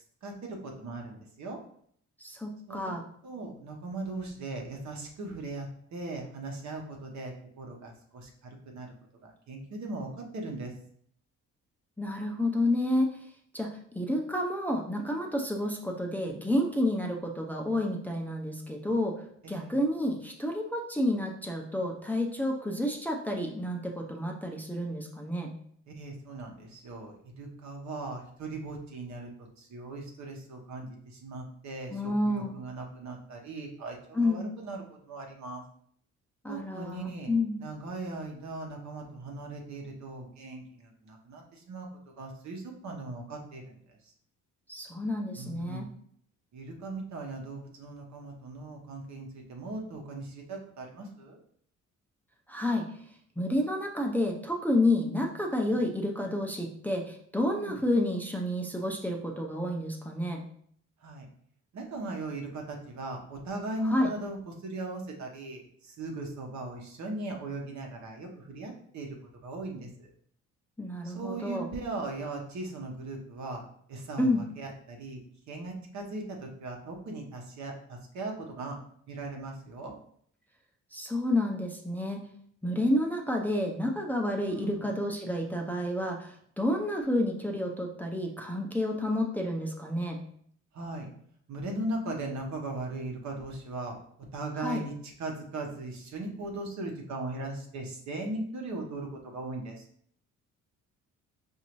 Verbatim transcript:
使ってることもあるんですよ。そっそうするか。と、仲間同士で優しく触れ合って話し合うことで心が少し軽くなることが研究でも分かってるんです。なるほどね。じゃあ、イルカも仲間と過ごすことで元気になることが多いみたいなんですけど、逆ええ。に一人ぼっちになっちゃうと体調崩しちゃったりなんてこともあったりするんですかね。ええ、そうなんですよ。イルカは一人ぼっちになると強いストレスを感じてしまって、あ食欲あ、がなくなったり、体調が悪うん。くなることもあります。あ特ら、うにん。長い間仲間と離れていると元気がなくなってしまうことが水族館でも分かっているんです。そうなんでうすね。ん。イルカみたいな動物の仲間との関係についてもっと他に知りたいことあります？はい。群れの中で特に仲が良いイルカ同士ってどんなうん。風に一緒に過ごしていることが多いんですかね。はい。仲が良いイルカたちは、お互いのはい。体をこすり合わせたり、すぐそばを一緒に泳ぎながらよく触れ合っていることが多いんです。なるほそういうど。ペアや小さなグループは、餌うん。を分け合ったり、危険が近づいた時は特に助し合助け合うことが見られますよ。そうなんですね。群れの中で仲が悪いイルカうん。同士がいた場合は、どんな風に距離を取ったり関係を保ってるんですかね。はい。群れの中で仲が悪いイルカ同士は、おはい。互いに近づかず一緒に行動する時間を減らして自然に距離を取ることが多いんです。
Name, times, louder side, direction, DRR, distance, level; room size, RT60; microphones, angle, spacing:
voice 1, 0.2-1.6 2.7-2.9 3.2-8.9 9.2-10.7 16.3-16.4 19.4-19.7 25.9-29.3 29.6-35.6 36.5-37.3 37.6-41.9 42.2-43.8 45.4-45.9 46.5-51.4 55.7-55.8 57.5-57.8 61.0-61.3 61.7-69.2 69.4-70.1 71.0-73.6 73.9-75.2 75.5-78.7 79.1-79.9 84.5-84.9 90.7-91.1 91.5-93.9 94.3-94.9 95.2-99.9, right 2 dB, 65° right, 1 dB, 1.0 m, -38 dB
voice 2, 2.2-3.0 12.0-13.2 13.5-25.5 31.9-32.5 34.1-34.5 36.4-37.6 44.7-45.9 52.5-53.0 53.4-60.4 63.8-64.1 70.8-71.7 74.2-74.5 80.9-82.2 82.6-90.2 94.6-94.8, left 1 dB, 5° left, 0 dB, 0.5 m, -30 dB
5.1 x 2.7 x 2.9 m, 0.63 s
cardioid pair, 90°, 30 cm